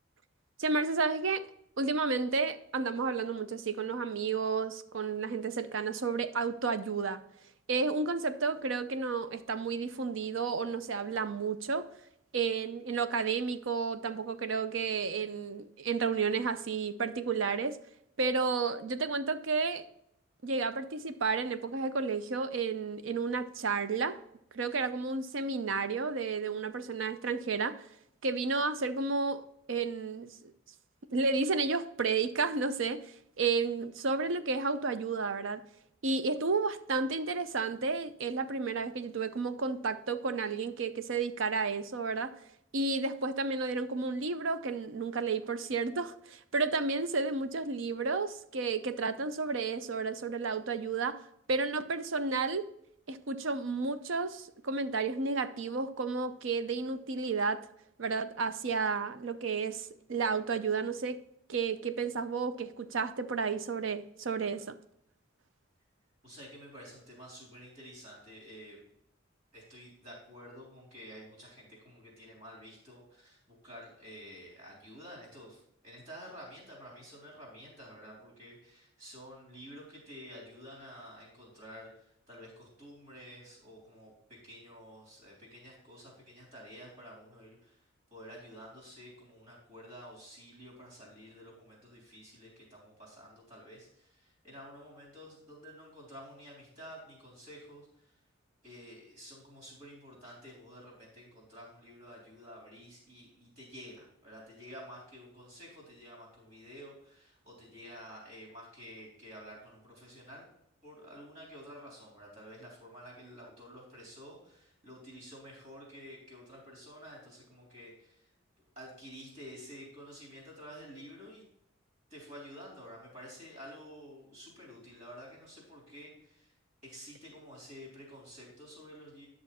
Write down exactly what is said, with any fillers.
Che, Marce, ¿sabes qué? Últimamente andamos hablando mucho así con los amigos, con la gente cercana sobre autoayuda. Es un concepto creo que no está muy difundido o no se habla mucho en, en lo académico, tampoco creo que en, en reuniones así particulares, pero yo te cuento que llegué a participar en épocas de colegio en, en una charla, creo que era como un seminario de, de una persona extranjera que vino a hacer como en le dicen ellos prédicas, no sé, en- sobre lo que es autoayuda, ¿verdad? Y estuvo bastante interesante, es la primera vez que yo tuve como contacto con alguien que, que se dedicara a eso, ¿verdad? Y después también nos dieron como un libro que nunca leí, por cierto, pero también sé de muchos libros que, que tratan sobre eso, ¿verdad? Sobre la autoayuda, pero en lo personal escucho muchos comentarios negativos como que de inutilidad, ¿verdad? Hacia lo que es la autoayuda. No sé qué, qué pensás vos, qué escuchaste por ahí sobre, sobre eso. O sea que me parece un tema súper interesante. eh, estoy de acuerdo con que hay mucha gente como que tiene mal visto buscar eh, ayuda en estos, en estas herramientas. Para mí son herramientas, ¿verdad? Porque son libros que te ayudan a encontrar tal vez costumbres o como pequeños, eh, pequeñas cosas, pequeñas tareas para uno ir poder ayudándose como una cuerda de auxilio para salir de los momentos difíciles que estamos pasando, tal vez en algunos momentos donde no encontramos ni amistad ni consejos. Eh, son como súper importantes. Vos de repente encontrás un libro de ayuda, abrís y, y te llega, ¿verdad? Te llega más que un consejo, te llega más que un video o te llega eh, más que, que hablar con un profesional por alguna que otra razón, ¿verdad? Tal vez la forma en la que el autor lo expresó lo utilizó mejor que, que otras personas, entonces como que adquiriste ese conocimiento a través del libro y te fue ayudando. Ahora me parece algo súper útil. La verdad que no sé por qué existe como ese preconcepto sobre los, li-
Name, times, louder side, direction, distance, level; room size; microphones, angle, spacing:
voice 1, 0.6-1.5 1.8-7.2 7.7-11.9 12.3-17.8 18.2-19.8 20.4-24.2 24.5-27.9 28.2-30.4 31.1-35.6 36.0-42.3 42.7-51.2 51.5-52.7 53.1-57.6 58.0-61.2 61.5-64.8, right 4 dB, 65° right, 0.6 m, -32 dB
voice 2, 66.2-68.8 69.5-98.2 98.6-110.5 110.8-118.3 118.8-121.5 122.1-126.6 126.8-129.3, equal, 40° right, 3.6 m, -50 dB
10.5 x 6.4 x 4.2 m
head